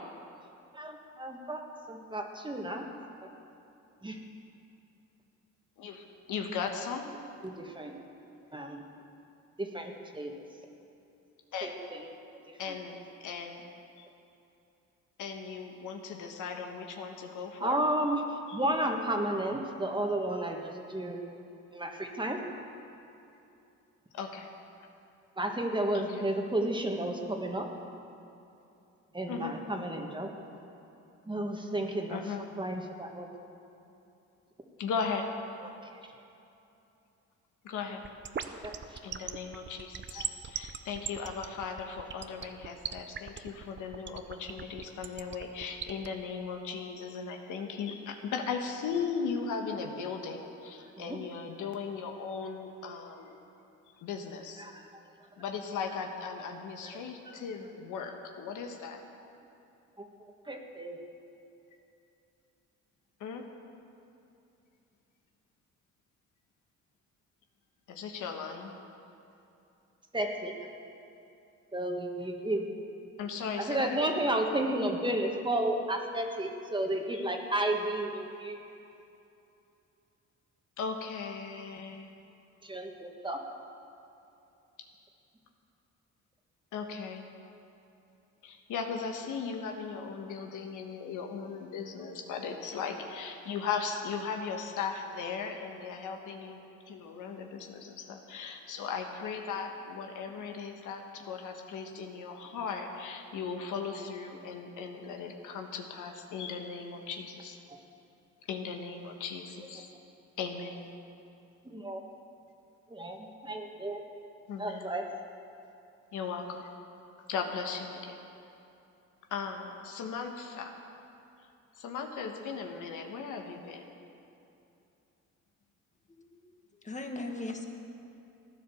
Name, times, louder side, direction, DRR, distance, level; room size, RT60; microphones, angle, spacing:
voice 1, 0.7-1.6 1.9-2.9 3.2-3.3 4.0-4.2 7.4-8.0 8.5-8.8 9.6-10.3 11.6-12.1 12.5-12.7 17.6-21.2 21.7-22.4 25.4-27.7 29.1-30.3 31.3-32.2 32.6-33.4 35.6-36.0 38.5-39.0 40.2-40.3 51.0-51.2 54.6-54.8 56.8-56.9 57.2-57.4 60.0-60.1 60.5-61.0 70.1-70.5 71.7-72.6 73.6-78.6 82.6-83.4 111.6-112.0 112.9-114.0 114.6-115.1, right 1 dB, 15° right, 2 dB, 1.6 m, -32 dB
voice 2, 5.8-7.0 11.5-11.7 12.6-13.6 14.0-14.1 15.2-17.8 18.5-18.6 24.1-24.5 25.9-26.2 29.3-29.5 32.1-32.4 34.8-35.3 37.6-38.1 39.0-53.4 54.0-54.7 55.4-59.0 63.2-63.4 67.9-68.7 73.2-74.2 77.1-77.3 80.8-82.1 86.7-87.2 88.4-96.6 96.9-107.6 108.5-109.9 110.4-110.9 114.5-114.9 116.1-116.7 117.3-118.2 119.3-120.7 121.7-123.9, left 5 dB, 85° left, 3 dB, 1.4 m, -37 dB
sound 1, 38.0-46.1, right 7 dB, 40° right, 0.7 m, -38 dB
voice 3, 126.2-126.6 126.8-127.7, left 2 dB, 25° left, 4 dB, 1.6 m, -39 dB
14.5 x 10.0 x 7.0 m, 2.8 s
cardioid pair, 90°, 30 cm